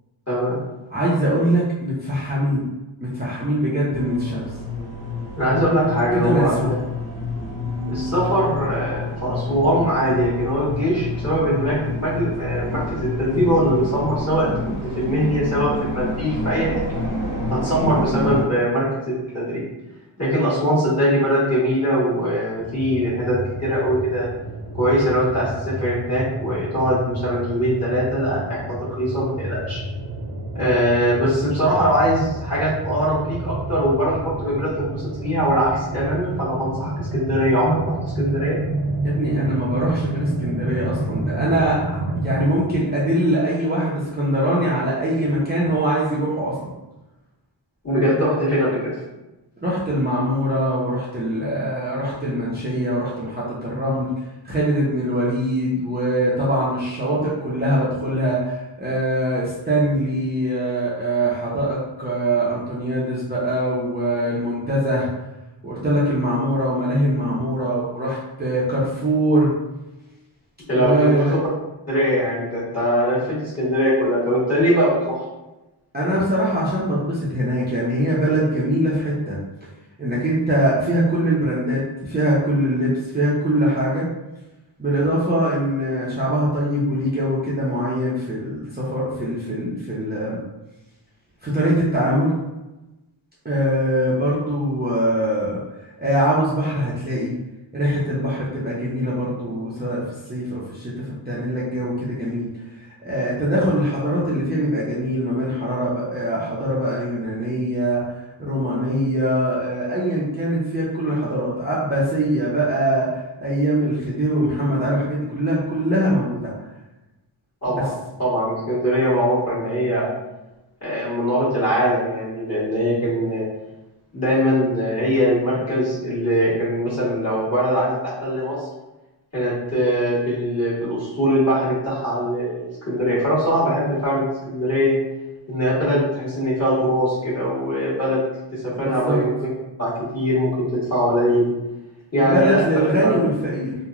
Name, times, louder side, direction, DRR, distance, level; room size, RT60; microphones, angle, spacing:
voice 1, 0.3-0.6 5.4-6.5 7.9-14.5 15.0-16.8 17.5-19.6 20.2-24.3 24.7-29.8 30.5-38.6 47.8-48.9 70.7-71.4 71.9-75.2 117.6-117.9 118.2-120.1 120.8-123.5 124.1-128.6 129.3-135.0 135.5-138.2 138.8-139.5 139.8-141.5 142.1-143.2, equal, 35° left, -9 dB, 1.4 m, -21 dB
voice 2, 0.9-2.7 3.0-4.4 5.8-6.7 39.0-46.7 49.6-54.1 54.4-65.1 65.6-69.5 70.7-71.3 75.9-79.4 80.0-84.1 84.8-90.4 91.4-92.3 93.4-95.6 96.0-97.3 97.7-100.0 100.3-102.5 103.0-108.0 108.4-113.1 113.4-116.5 117.7-117.8 138.8-139.2 142.1-143.7, right 1 dB, 20° right, -8 dB, 0.6 m, -22 dB
sound 1, 3.9-18.4, left 2 dB, 55° left, 0.8 m, -28 dB
sound 2, 22.6-42.5, right 2 dB, 85° right, 0.7 m, -29 dB
3.0 x 2.1 x 2.4 m, 1.0 s
wide cardioid pair, 95°, 46 cm